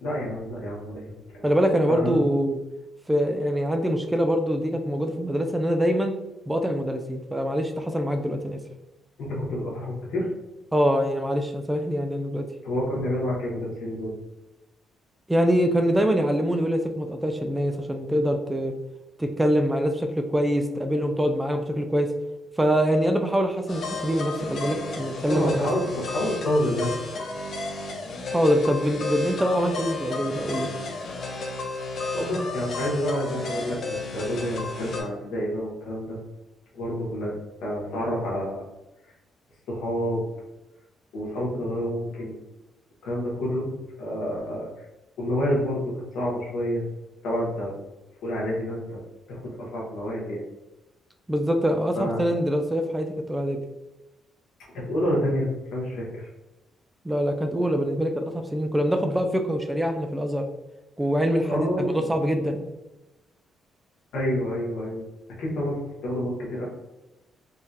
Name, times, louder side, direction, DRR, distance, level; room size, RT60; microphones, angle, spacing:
voice 1, 0.0-1.4 1.9-2.2 9.2-10.3 12.6-14.1 25.3-27.2 32.1-36.2 36.7-37.3 37.6-38.6 39.7-40.2 41.1-42.3 43.0-43.7 44.0-44.7 45.2-46.8 47.2-47.7 48.2-49.0 49.3-50.4 51.9-52.2 54.7-56.3 61.5-62.2 64.1-65.0 65.4-66.7, equal, 85° left, -4 dB, 1.3 m, -28 dB
voice 2, 1.4-2.6 3.1-6.1 6.5-8.6 10.7-12.4 15.3-18.7 19.2-22.1 22.6-25.7 28.3-30.7 51.3-53.6 57.0-60.5 61.0-62.6, equal, 10° right, 5 dB, 0.4 m, -24 dB
sound 1, 23.7-35.0, left 3 dB, 60° left, 0.7 m, -33 dB
3.8 x 2.4 x 2.7 m, 0.99 s
cardioid pair, 90°, 0 cm